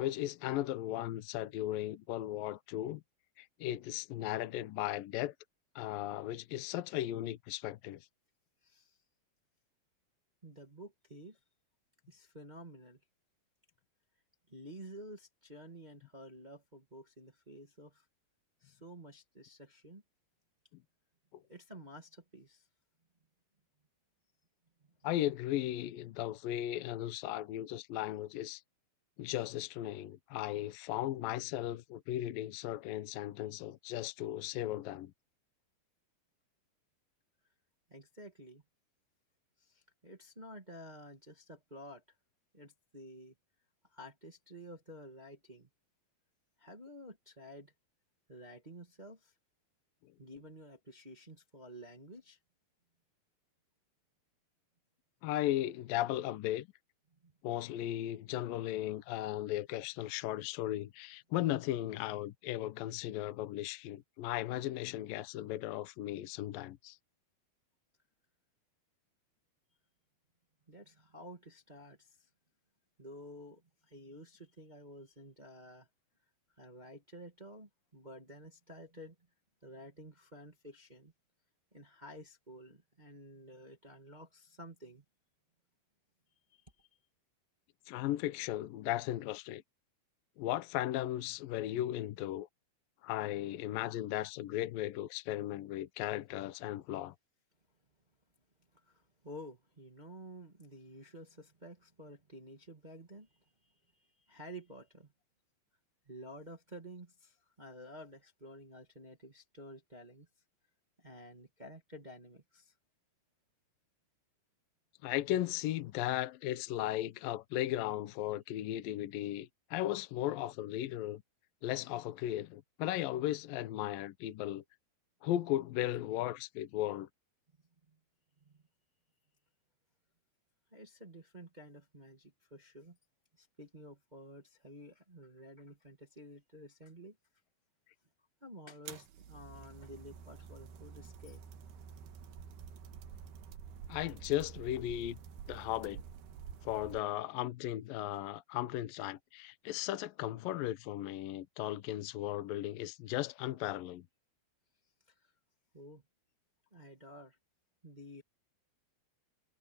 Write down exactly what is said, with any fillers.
which is another one set during World War Two. It is narrated by Death, uh, which is such a unique perspective. The book Thief is phenomenal. Liesel's journey and her love for books in the face of so much destruction. It's a masterpiece. I agree the way Anusar uses language is just stunning. I found myself rereading certain sentences just to savor them. Exactly. It's not uh, just a plot, it's the artistry of the writing. Have you ever tried writing yourself, given your appreciations for language? I dabble a bit, mostly journaling and the occasional short story, but nothing I would ever consider publishing. My imagination gets the better of me sometimes. That's how it starts. Though I used to think I wasn't a, a writer at all, but then I started writing fan fiction in high school and uh, it unlocks something. Fan fiction, that's interesting. What fandoms were you into? I imagine that's a great way to experiment with characters and plot. Oh, you know the usual suspects for a teenager back then? Harry Potter, Lord of the Rings. I loved exploring alternative storytellings and character dynamics. I can see that it's like a playground for creativity. I was more of a reader, less of a creator, but I always admired people who could build words with words. It's a different kind of magic for sure. Speaking of words, have you read any fantasy literature recently? I'm always on the lookout for a good escape. I just reread The Hobbit for the umpteenth, uh, umpteenth time. It's such a comfort read for me. Tolkien's world building is just unparalleled. Oh, I adore the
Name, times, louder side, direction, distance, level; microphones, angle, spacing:
voice 1, 0.0-3.0 3.4-5.3 5.8-8.1 25.0-28.6 29.2-35.1 55.2-56.7 57.4-67.0 87.9-89.6 90.4-92.5 93.0-97.1 115.0-121.2 121.6-124.6 125.2-127.1 143.9-145.2 145.5-146.0 146.6-154.1, left 14 dB, 70° left, 2.4 m, -36 dB
voice 2, 8.6-9.0 10.4-11.4 12.1-13.0 14.5-18.0 18.6-20.0 21.5-22.7 24.8-24.9 37.9-38.6 39.6-42.1 42.5-43.3 43.9-45.7 46.6-47.7 48.3-49.3 50.2-52.4 57.2-57.3 70.7-72.3 73.0-75.9 76.6-79.1 79.6-81.1 81.7-85.0 86.5-86.9 98.7-105.1 106.0-110.3 111.0-112.7 127.9-128.0 128.4-128.6 130.7-133.0 133.3-137.1 138.4-141.4 155.1-155.3 155.7-156.0 156.7-157.4 157.8-158.2, equal, 20° right, 1.4 m, -52 dB
sound 1, 138.9-147.0, right 7 dB, 80° right, 3.5 m, -49 dB
omnidirectional pair, 4.6 m